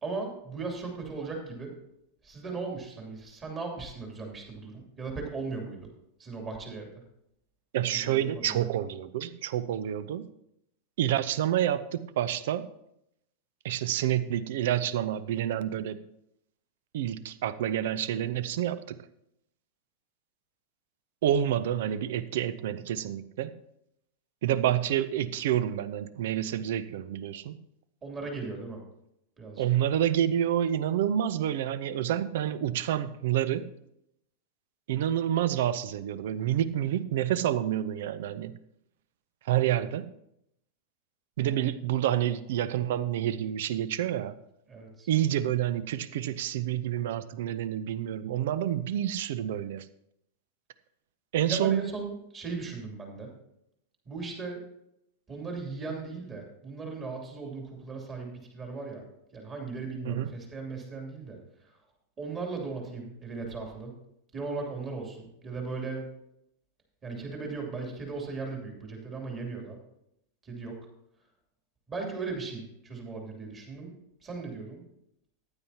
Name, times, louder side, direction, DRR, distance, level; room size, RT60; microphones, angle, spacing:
voice 1, 0.0-1.8 2.2-5.9 6.2-6.9 7.9-8.7 28.0-28.8 29.4-29.7 44.7-45.1 51.5-53.3 54.0-54.6 55.3-59.1 59.3-61.7 62.2-63.9 64.3-66.1 67.0-69.8 70.4-70.9 71.9-73.9 74.2-74.8, right 4 dB, 25° right, 1 dB, 3.0 m, -37 dB
voice 2, 7.7-10.3 11.0-12.6 13.6-16.0 16.9-19.0 21.2-23.5 24.4-27.5 29.6-33.7 34.9-38.6 39.4-40.1 41.4-44.3 45.1-49.9 51.3-51.8 60.0-60.3, right 11 dB, 55° right, 16 dB, 0.6 m, -28 dB
15.0 x 9.8 x 2.9 m, 0.79 s
figure-of-eight pair, 90°, 0 cm